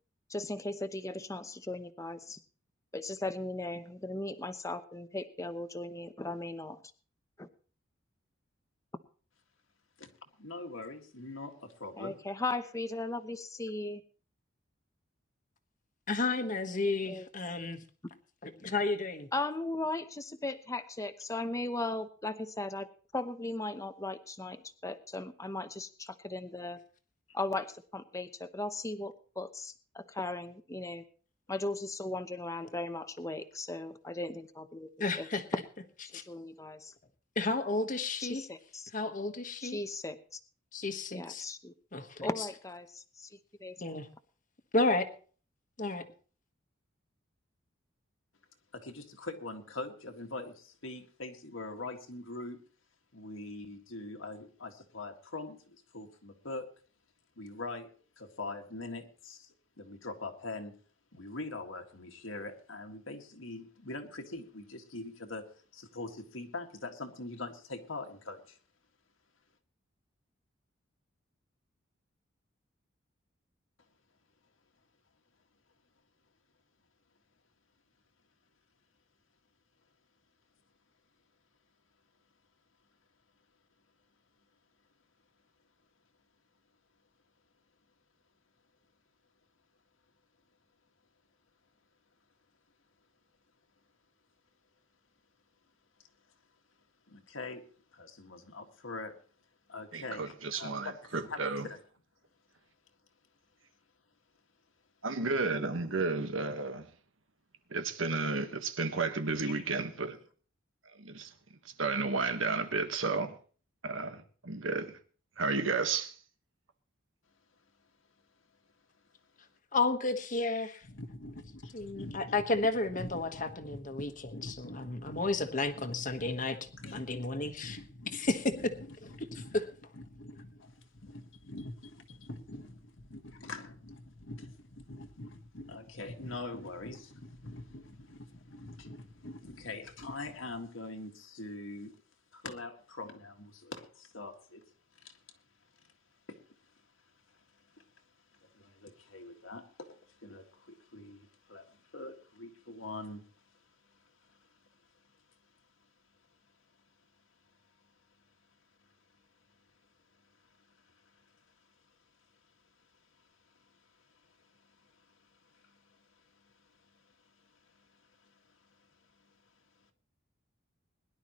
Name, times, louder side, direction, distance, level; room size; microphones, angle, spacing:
voice 1, 0.3-2.4 2.9-6.8 7.4-7.5 12.0-14.0 17.1-17.3 19.3-26.8 27.3-31.0 31.5-34.9 35.2-35.3 36.2-36.9 38.2-38.9 39.6-40.4 41.1-41.7 42.2-44.0, left 2 dB, 15° left, 0.8 m, -37 dB
voice 2, 10.4-12.2 48.7-52.6 53.1-56.7 57.4-60.8 61.1-68.6 97.1-97.7 97.9-99.2 99.7-101.8 109.5-109.6 121.6-122.1 126.8-127.0 130.6-130.7 131.6-132.3 133.3-133.8 134.4-134.5 135.6-137.2 138.8-138.9 139.4-142.0 142.3-144.7 144.9-145.2 145.8-145.9 146.3-146.4 147.3-147.9 148.4-155.0 160.2-160.3 160.8-161.3 163.5-166.1 166.3-167.0 167.4-168.9 169.1-169.3, left 3 dB, 85° left, 2.0 m, -44 dB
voice 3, 16.1-17.8 18.4-19.3 35.0-35.4 36.1-36.2 37.3-38.4 38.9-39.8 40.7-41.4 41.9-42.3 43.8-44.1 44.7-45.1 45.8-46.1 119.7-120.9 121.7-126.6 126.9-127.8 128.1-128.7 129.0-129.7, left 3 dB, 40° left, 1.3 m, -32 dB
voice 4, 99.9-101.6 105.0-106.9 107.7-110.2 111.0-111.3 111.8-113.3 113.8-115.0 115.4-116.1, right 3 dB, 80° right, 1.4 m, -32 dB
sound 1, 120.8-140.6, left 1 dB, 65° left, 1.3 m, -47 dB
21.5 x 11.5 x 3.1 m
head